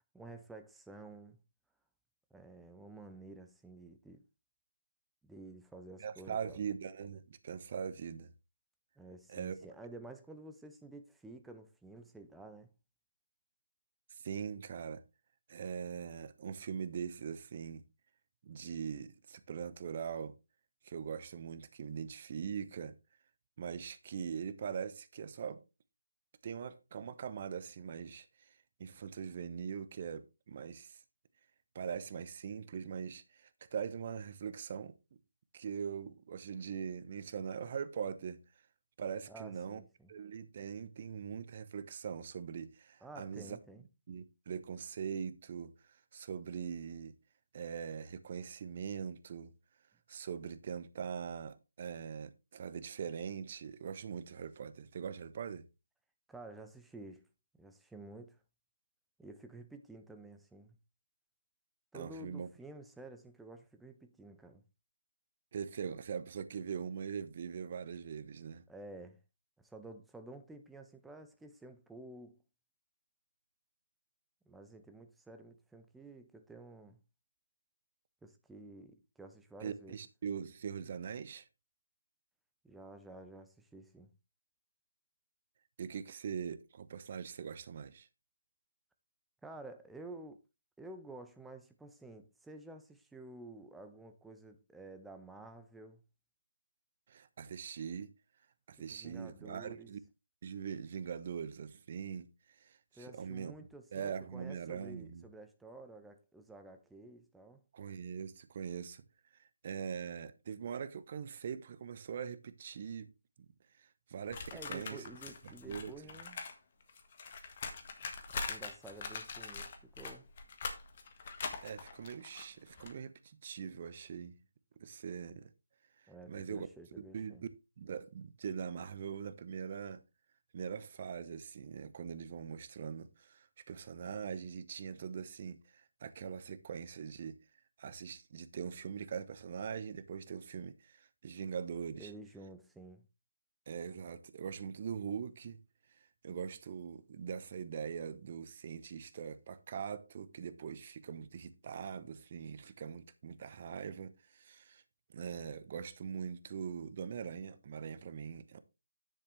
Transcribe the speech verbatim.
uma reflexão, é, uma maneira assim de, de, de de fazer as Pensar coisas, a sabe? vida, né? De pensar a vida. É, sim, sim. Ainda mais quando você se identifica no filme, sei lá, né? Sim, cara. É um filme desses, assim, de supernatural, que eu gosto muito, que me identifica, mas que ele parece que é só. Tem uma, uma camada, assim, mais infanto-juvenil, que é mais. Parece mais simples, mas que traz uma reflexão que eu gosto de mencionar é o Harry Potter. Parece que Ah, sim, não, sim. ele tem, tem muita reflexão sobre Ah, tem, amizade, tem. preconceito, sobre é, reconhecimento, sobre tentar é, fazer diferente. Eu gosto muito do Harry Potter. Você gosta de Harry Potter? Cara, já assisti. Já assisti muito. E eu fico repetindo também, assim. É um Todo filme do bom. filme, sério, assim, que eu gosto, eu fico repetindo, cara. Você você é a pessoa que vê uma e vê várias vezes, né? É. Eu só dou, só dou um tempinho assim pra esquecer um pouco. Mas assim, tem muito série, muito filme que, que eu tenho. Que, eu- que que eu assisto Você várias já vezes. assistiu Senhor dos Anéis? Já, já, já assisti, sim. E o que que você. Qual personagem você gosta mais? Cara, eu, eu gosto, mas tipo assim, você já assistiu alguma coisa é, da Marvel? Assisti, Tipo assisti vários Vingadores? de Vingadores, assim, Você já assistiu Homem muito assim? Você Ferro, conhece sobre, Homem-Aranha, sobre a história, o H- os H Qs e tal? conheço, conheço. É, teve uma hora que eu cansei porque começou a repetir várias É, e depois, sequências. e, de- e depois, né? Assim, da saga do infinito, ficou. É, ficou meio, che- ficou meio repetitivo, eu achei. Você... É, Mas também eu achei, gosto também do, achei. do- da, de- da Marvel na primeira, primeira fase, assim, né? Quando eles vão mostrando os personagens e tinha toda, assim, aquela sequência de, assistir, de ter um filme de cada personagem e depois ter um filme dos Vingadores. Eles juntos, sim. É, exato. Eu gosto muito do Hulk, eu gosto dessa ideia do cientista pacato, que depois fica muito irritado, assim, fica muito, com muita raiva. É, gosto muito do Homem-Aranha. Homem-Aranha, pra mim,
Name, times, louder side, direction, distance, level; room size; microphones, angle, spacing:
voice 1, 0.1-1.4 2.3-4.2 5.2-6.6 9.0-12.7 39.2-40.1 43.0-43.8 56.3-57.3 57.6-58.4 59.2-60.8 61.9-64.6 68.7-69.2 69.6-72.4 74.5-77.0 78.2-80.0 82.6-84.1 89.4-90.4 90.8-96.0 98.8-99.9 102.9-107.6 114.5-116.4 118.3-120.3 126.1-127.4 142.0-143.0, right 2 dB, 5° right, 0.8 m, -51 dB
voice 2, 6.0-8.3 9.3-9.6 14.1-15.0 15.5-17.8 18.4-20.3 20.8-22.9 23.6-25.6 26.4-31.0 31.7-34.9 35.5-38.4 39.0-39.8 40.1-43.6 44.1-45.7 46.1-47.1 47.5-49.5 50.1-55.6 61.9-62.5 65.5-68.6 79.6-81.5 85.8-88.1 97.1-98.1 98.7-100.0 100.4-102.3 102.6-105.2 107.7-109.0 109.3-113.1 113.8-115.0 115.4-115.9 121.6-124.4 124.8-125.5 126.3-126.7 127.1-127.3 127.8-130.0 130.5-137.4 137.8-142.1 143.7-145.6 146.2-154.8 155.1-158.6, right 7 dB, 35° right, 0.9 m, -42 dB
cassette manipulations, 114.3-116.5 116.8-122.9, left 4 dB, 35° left, 1.6 m, -43 dB
10.0 x 6.9 x 3.3 m
figure-of-eight pair, 145°, 0 cm